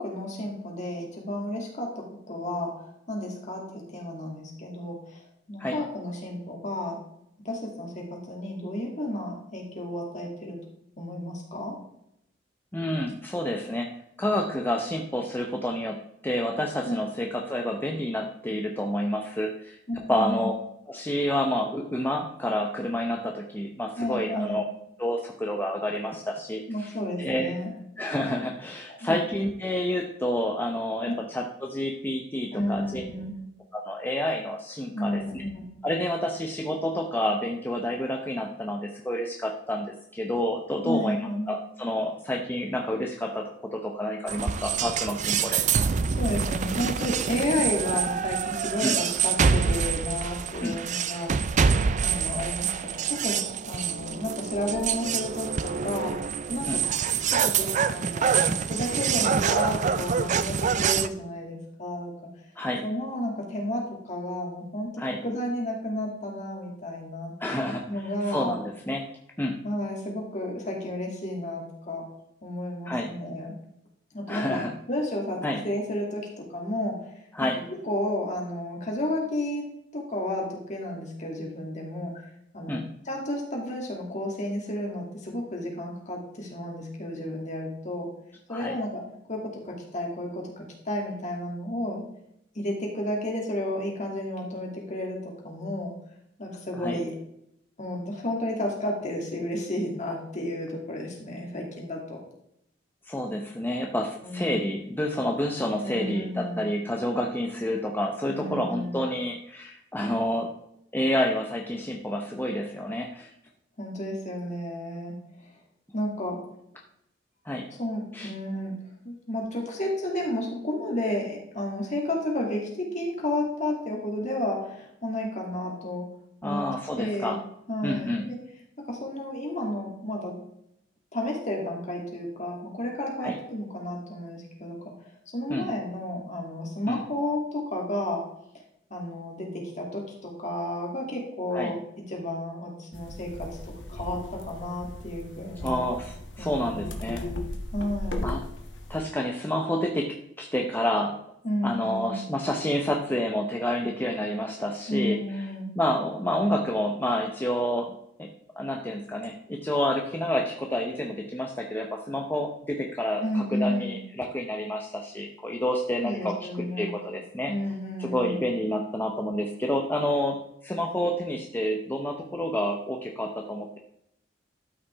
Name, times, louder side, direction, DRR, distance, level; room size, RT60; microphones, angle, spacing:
voice 1, 0.0-7.0 7.4-10.6 11.0-11.8 16.9-17.0 19.9-20.5 24.0-24.6 26.7-27.8 28.9-29.2 32.5-33.3 34.9-35.6 40.8-41.5 46.1-51.6 52.0-56.8 57.3-62.1 62.8-67.3 67.9-68.7 69.6-72.0 72.4-73.5 74.1-77.0 77.4-79.6 79.9-82.1 82.5-88.1 88.5-89.0 89.3-92.0 92.5-95.9 96.4-97.1 97.8-102.2 104.2-104.7 105.8-106.7 108.3-109.0 113.8-115.2 115.9-116.4 117.7-118.8 119.0-126.1 126.4-126.6 127.0-127.4 127.7-128.4 128.9-130.4 131.1-134.9 135.3-138.2 138.9-141.8 142.1-145.8 146.4-147.4 147.7-148.3 151.4-152.2 154.9-155.7 163.2-163.9 166.0-166.9 167.5-168.4, left 1 dB, 40° left, -1 dB, 2.6 m, -32 dB
voice 2, 12.7-13.9 14.2-16.0 16.2-19.8 20.1-20.6 20.9-24.6 25.0-27.5 28.0-33.0 33.7-35.4 35.8-45.6 48.8-49.0 50.6-50.7 56.7-56.8 62.6-62.8 65.0-65.2 67.4-67.8 68.3-69.0 69.4-69.6 72.9-73.1 74.3-74.7 75.4-75.6 77.3-77.6 82.7-82.8 88.5-88.8 96.7-97.0 103.1-110.5 110.9-113.3 117.4-117.7 118.1-118.3 126.4-127.4 127.8-128.2 133.2-133.4 135.5-135.7 136.9-137.0 141.5-141.7 145.6-147.2 148.2-148.4 148.9-151.1 151.6-155.4 155.8-158.3 158.6-166.3 166.8-167.5 168.0-170.4 170.6-173.8, left 1 dB, 10° left, 0 dB, 0.8 m, -29 dB
sound 1, 44.3-61.1, right 6 dB, 40° right, 0.4 m, -26 dB
sound 2, 142.9-149.0, left 1 dB, 85° left, 1.4 m, -36 dB
12.5 x 6.0 x 3.5 m, 0.76 s
head